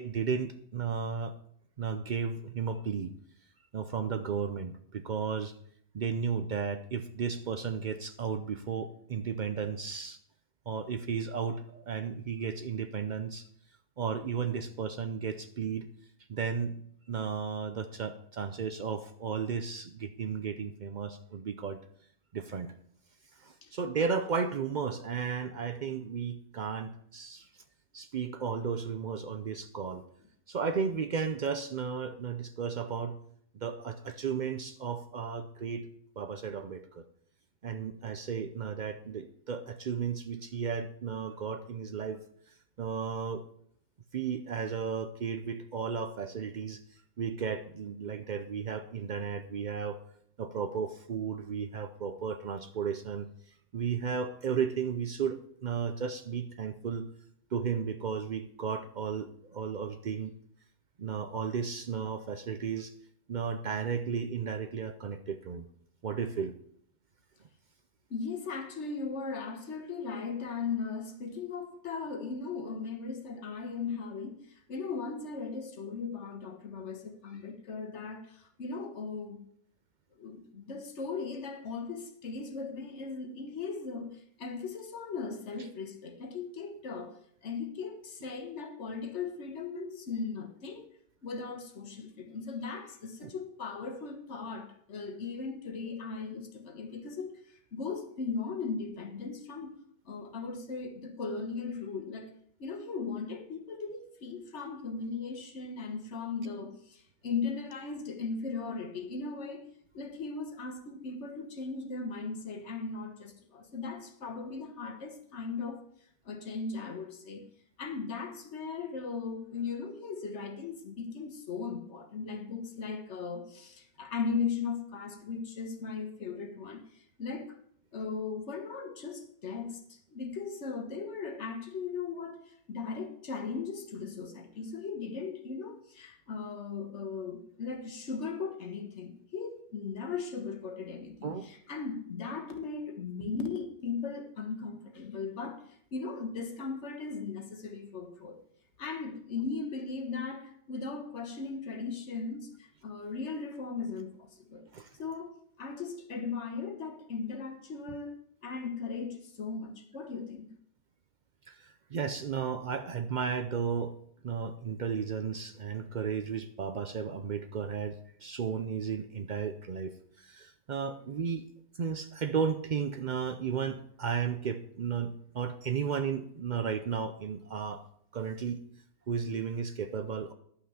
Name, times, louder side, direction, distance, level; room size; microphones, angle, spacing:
voice 1, 0.0-1.3 1.8-3.1 3.7-5.5 5.9-10.2 10.7-13.5 14.0-15.9 16.3-16.8 17.1-21.8 22.3-22.7 23.3-27.6 27.9-30.1 30.5-33.2 33.5-35.9 36.2-37.0 37.6-42.2 42.5-43.4 44.1-50.0 50.4-57.1 57.5-60.3 61.0-62.9 63.3-65.7 66.0-66.5 93.2-93.3 141.2-141.5 154.7-155.0 161.5-164.0 164.2-171.5 171.8-177.8 178.1-178.6 179.1-180.3, right 6 dB, 80° right, 0.4 m, -34 dB
voice 2, 68.1-79.4 80.2-90.9 91.2-99.8 100.0-102.3 102.6-109.7 109.9-115.8 116.2-117.4 117.8-127.6 127.9-148.4 148.8-154.6 155.0-158.1 158.4-160.5, left 4 dB, 50° left, 1.5 m, -38 dB
11.5 x 5.9 x 7.0 m
omnidirectional pair, 1.6 m